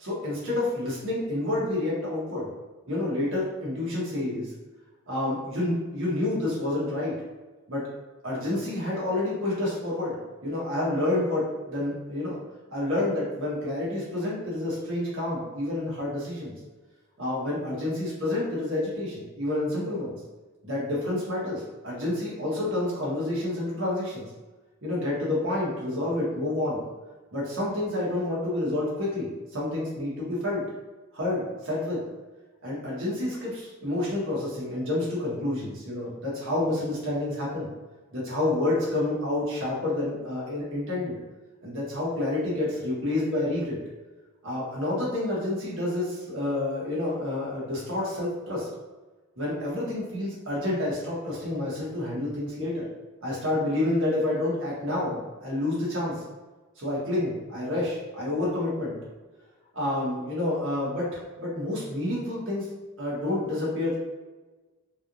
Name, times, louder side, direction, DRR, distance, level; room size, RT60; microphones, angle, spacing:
voice 1, 0.0-2.5 2.9-4.5 5.1-7.2 7.7-7.8 8.2-10.2 10.4-12.4 12.7-16.5 17.2-20.1 20.6-24.2 24.8-26.8 27.3-30.6 31.1-32.0 32.6-37.7 38.1-41.2 41.6-43.8 44.4-48.7 49.4-52.8 53.2-56.2 56.8-58.9 59.7-62.7 63.0-64.1, left 1 dB, 60° right, -6 dB, 1.5 m, -29 dB
3.9 x 3.1 x 2.6 m, 1.2 s
head